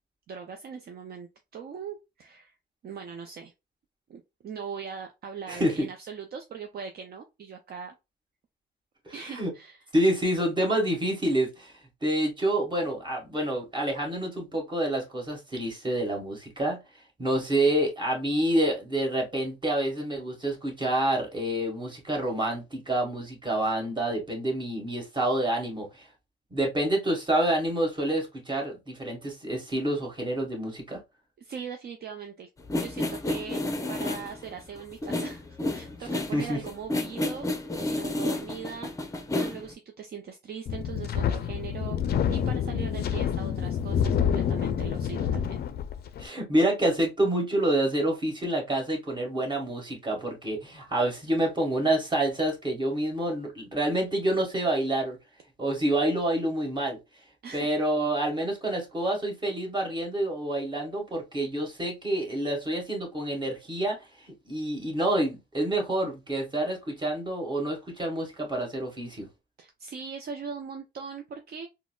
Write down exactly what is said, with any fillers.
drogas en ese momento. Tú, bueno, no sé. No voy a hablar en absolutos porque puede que no. Y yo acá. Sí, sí, son temas difíciles. De hecho, bueno, ah, bueno, alejándonos un poco de las cosas tristes de la música, no sé, a mí de, de repente a veces me gusta escuchar eh, música romántica, música banda, depende mi, mi estado de ánimo. Depende tu estado de ánimo, ¿sueles escuchar diferentes estilos o géneros de música? Sí, definitivamente. Yo siento que para hacer aseo en mi casa toca poner algo movido, si no estoy dormida. Luego si tú te sientes triste, entonces otro género. Y para salir de fiesta, otras cosas completamente lo sigo también. Mira que acepto mucho lo de hacer oficio en la casa y poner buena música, porque a veces yo me pongo unas salsas que yo mismo, no- realmente yo no sé bailar, o si bailo, bailo muy mal. Pero al menos con la escoba soy feliz barriendo y- o bailando porque yo sé que la estoy haciendo con energía y, y no, y es mejor que estar escuchando o no escuchar música para hacer oficio. Sí, eso ayuda un montón porque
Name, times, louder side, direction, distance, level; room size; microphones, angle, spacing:
voice 1, 0.3-2.5 2.8-3.5 4.1-7.9 9.1-9.8 31.4-32.5 32.8-33.6 33.9-37.5 37.8-45.6 57.4-57.7 69.6-71.7, right 6 dB, 50° right, 0.5 m, -40 dB
voice 2, 5.5-5.9 9.0-9.5 9.9-11.7 12.0-16.8 17.2-26.1 26.5-31.0 36.3-36.6 46.2-55.2 55.6-57.0 57.5-64.0 64.2-69.3, right 1 dB, 25° right, 1.5 m, -28 dB
sound 1, 32.6-39.7, left 2 dB, 15° left, 0.6 m, -31 dB
Wind, 40.7-46.3, left 8 dB, 55° left, 0.4 m, -28 dB
4.0 x 2.1 x 2.3 m
cardioid pair, 90°, 20 cm